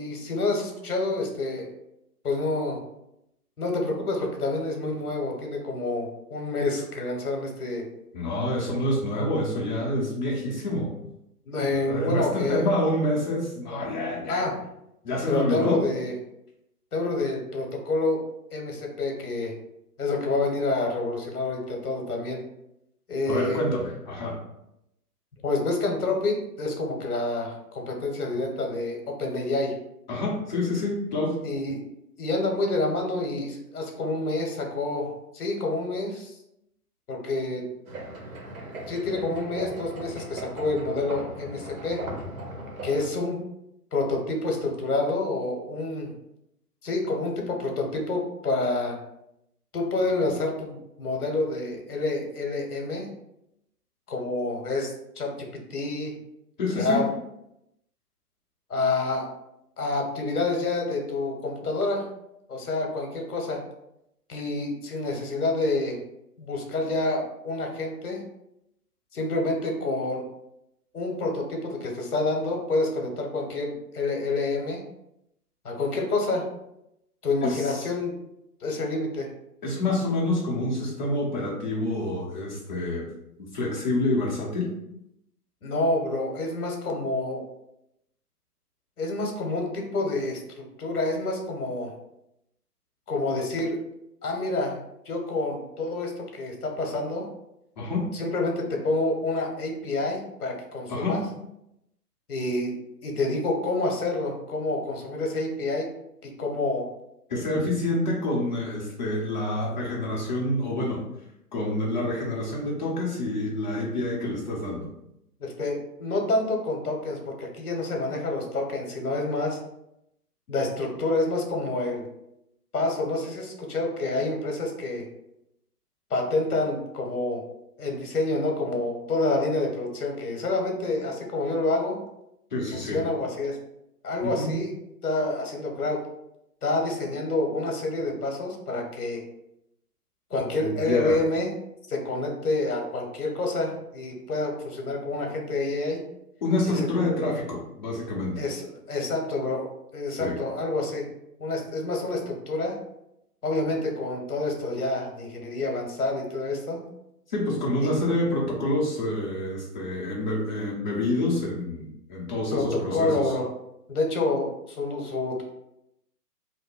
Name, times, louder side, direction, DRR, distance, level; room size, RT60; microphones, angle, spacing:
voice 1, 0.0-1.7 2.2-2.8 3.6-7.9 11.5-12.7 14.3-14.5 15.3-16.1 16.9-18.2 18.5-19.5 20.0-22.4 23.1-23.6 25.4-29.7 31.4-31.8 32.2-36.4 37.1-37.7 38.9-42.0 42.8-43.4 43.9-46.1 46.8-49.0 49.7-53.1 54.1-56.1 56.8-57.0 58.7-59.3 59.8-62.1 62.5-63.6 64.3-66.0 66.4-68.2 69.1-70.2 70.9-74.8 75.6-76.5 77.2-78.1 78.6-79.3 85.6-87.5 89.0-91.9 93.1-93.8 94.2-94.8 95.0-97.3 98.1-101.2 102.3-102.7 103.0-105.9 106.2-106.9 115.4-119.6 120.5-122.0 122.7-125.0 126.1-127.4 127.8-132.0 132.7-133.6 134.0-134.7 135.0-136.0 136.6-139.2 140.3-141.5 141.9-146.0 146.7-147.0 148.3-151.0 151.4-152.7 153.4-156.8 157.8-158.0 162.5-162.6 162.9-163.5 163.9-165.4, left 2 dB, 65° left, 1 dB, 1.0 m, -28 dB
voice 2, 8.1-10.9 11.7-14.5 15.0-15.9 23.3-24.4 30.1-31.4 56.6-57.0 77.4-77.8 79.6-83.1 83.4-84.7 97.8-98.1 100.9-101.2 107.3-111.0 111.5-114.9 132.5-133.0 134.2-134.5 140.6-141.2 146.4-148.4 150.1-150.3 157.3-163.3, left 1 dB, 30° left, -4 dB, 0.8 m, -27 dB
sound 1, 37.9-43.1, right 1 dB, 60° right, 0.9 m, -38 dB
2.7 x 2.1 x 3.9 m, 0.83 s
figure-of-eight pair, 140°, 47 cm